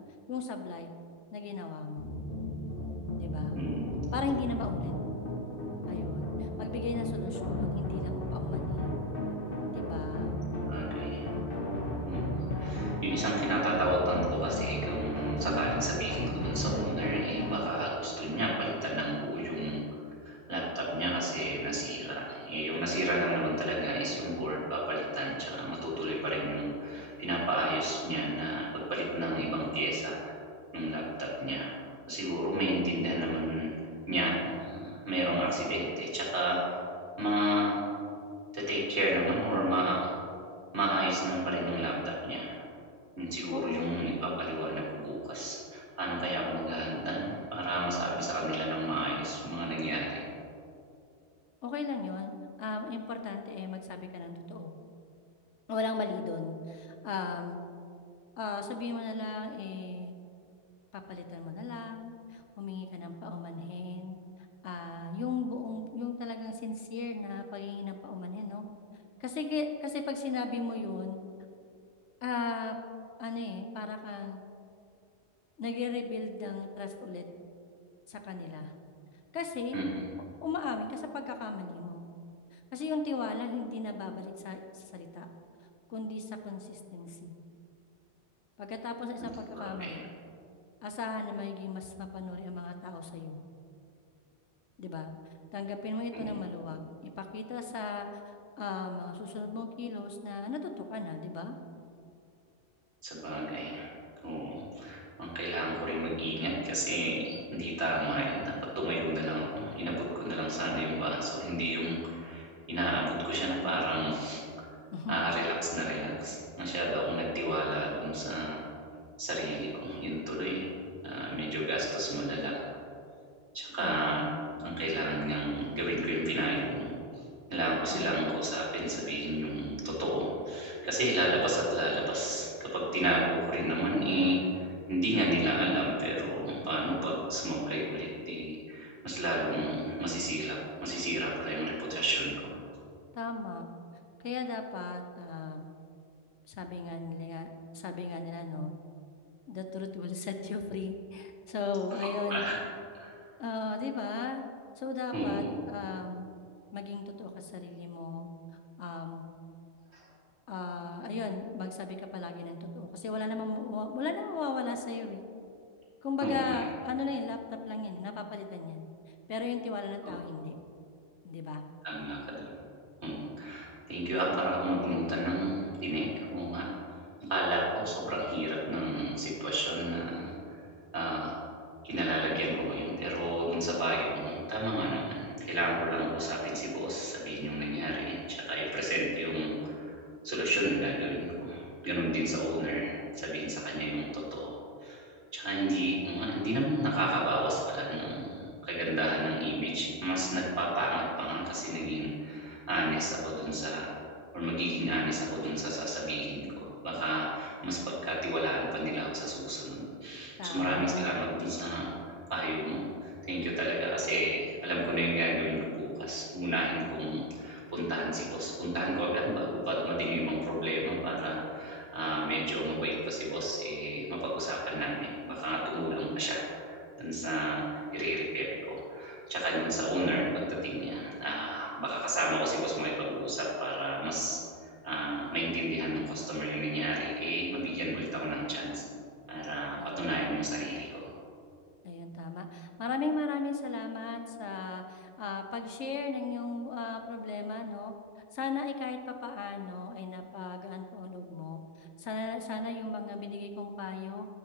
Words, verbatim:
yung sablay na ginawa mo. Diba? Para hindi na maulit. Ayun. Magbigay ng solusyon, hindi lang paumani. Diba? Yung isang kinakatakutan ko kasi kung sakaling sabihin ko dun sa owner, eh baka gusto niya palitan ng buo yung laptop niya kasi nasira. Eh, yung nasira lang naman talaga is yung board papalitan, tsaka matutuloy pa rin yung pinapaayos niya na pagpalit ng ibang pyesa ng laptop niya. Siguro maintindihan naman niya mayroong aksidente, tsaka ma-take care naman or ma maayos naman pa rin yung laptop niya. Yun siguro yung ipapaliwanag bukas. Paano kaya ako maghahanda para masabi sa kanila ng maayos yung mga nangyari? Okay lang yun. Um, importante eh magsabi ka ng totoo. Walang mali doon. Um, uh, sabihin mo na lang eh papalitan mo na lang, humingi ka ng paumanhin. Uh, yung buong, yung talagang sincere na paghingi ng paumanhin, no? Kasi, kasi pag sinabi mo yun, uh, ano eh, para kang nag-rebuild ng trust ulit sa kanila. Kasi, umaamin ka sa pagkakamali mo. Kasi yung tiwala hindi na babalik sa, sa salita, kundi sa consistency. Pagkatapos sa isang pagkakamali, asahan na magiging mas mapanuri ang mga tao sa iyo. Diba? Tanggapin mo ito ng maluwag. Ipakita sa uh, mga susunod mong kilos na natuto ka na, diba? Sa bagay. Oo. Ang kailangan ko rin mag-ingat kasi hindi tama eh. Dapat tumayo na lang ako. Inabot ko na lang sana yung baso. Hindi yung inaabot ko siya na parang uh, relax na relax. Masyado akong nagtiwala dun sa sarili ko. Yun tuloy. Uh, medyo gastos madala. Tsaka ang kailangan ngang gawin ko yung pinayo ko. Kailangan ko silang kausapin, sabihin yung totoo. Kasi lalabas at lalabas. Kapag tinago ko rin naman eh, hindi nga nila alam. Pero paano pag sumabay ulit eh, mas lalong masisira. Masisira pa yung reputasyon ko. Tama. Kaya dapat, uh, sabi nga nila, sabi nga nila, no, the truth will set you free. So, ayun. Uh, di ba? So, dapat um, maging totoo ka sa sarili mo. Um, uh, ayun, magsabi ka palagi ng totoo. Kasi wala namang, wala namang mawawala sa'yo eh. Kumbaga, ano na yun, laptop lang yan, napapalitan yan. Pero yung tiwala ng tao, hindi. Di ba? Tama ka doon. Thank you ah, para mabunutan ng dinig. Oo nga. Akala ko sobrang hirap ng sitwasyon na uh, kinalalagyan ko ngayon. Pero dun sa bahay ko, tama nga naman. Kailangan ko lang usapin si boss, sabihin yung nangyari, tsaka i-present yung solusyon na gagawin ko. Ganun din sa owner, sabihin sa kanya yung totoo. Tsaka hindi, hindi naman nakakabawas pala ng kagandahan ng image. Mas nagpapangat pa nga kasi naging honest ako dun sa, or magiging honest ako dun sa sasabihin ko. Baka mas pagkatiwalaan pa nila ako sa susunod. So maraming salamat dun sa payo mo. Thank you talaga kasi alam ko na yung gagawin ko bukas. Unahin kong puntahan si boss. Puntahan ko agad bago pa madilim ang problema para uh, medyo mabait pa si boss. Eh, mapag-usapan namin. Baka tumulong pa siya dun sa i-repair ko. Tsaka dun sa owner pagdating niya. Uh, baka kasama ko si boss makipag-usap para mas uh, maintindihan ng customer yung nangyari. Eh, mabigyan ulit ako ng chance para patunayan yung sarili ko. Ayun, tama. Maraming maraming salamat sa uh, pag-share ng iyong uh, problema, no? Sana ay kahit papaano ay napagaan po ang loob mo. Sana, sana yung mga binigay kong payo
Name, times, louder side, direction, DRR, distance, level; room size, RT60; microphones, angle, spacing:
voice 1, 0.3-0.9 1.3-2.1 3.1-3.6 4.1-4.9 5.9-9.1 9.7-10.4 43.5-44.0 51.6-52.3 52.6-54.8 55.7-57.6 58.4-60.1 60.9-64.2 64.6-68.7 69.2-71.2 72.2-72.8 73.2-74.4 75.6-77.3 78.1-78.7 79.3-79.8 80.4-82.0 82.5-85.3 85.9-87.4 88.6-90.0 90.8-93.4 94.8-95.1 95.5-98.2 98.6-101.6 114.9-115.3 123.8-124.5 127.9-128.2 143.1-143.7 144.2-145.7 146.5-148.7 149.5-152.4 153.4-154.4 154.8-156.3 156.7-158.3 158.8-159.3 160.5-165.2 166.0-168.9 169.3-170.5 171.2-171.6 210.4-211.1 239.8-240.1 241.8-247.9 248.3-254.3, left 4 dB, 85° left, 6 dB, 1.0 m, -37 dB
sound 1, 2.0-17.6, left 1 dB, 55° left, 1.2 m, -34 dB
voice 2, 3.6-4.0 10.5-11.3 12.1-30.4 30.7-31.8 32.1-33.7 34.1-36.8 37.2-37.8 38.5-40.1 40.7-42.7 43.2-50.3 79.7-80.0 89.2-90.1 96.1-96.3 103.0-103.9 104.2-114.4 115.1-118.6 119.2-120.7 121.0-122.8 123.5-124.3 124.6-127.2 127.5-142.5 151.9-152.6 152.9-153.2 155.1-155.5 159.9-160.1 166.2-166.6 170.0-170.1 171.8-172.6 173.0-180.6 180.9-181.4 181.8-204.0 204.3-238.8 239.3-241.1, right 1 dB, 70° right, -5 dB, 2.3 m, -32 dB
10.5 x 9.3 x 3.0 m, 2.5 s
omnidirectional pair, 1.2 m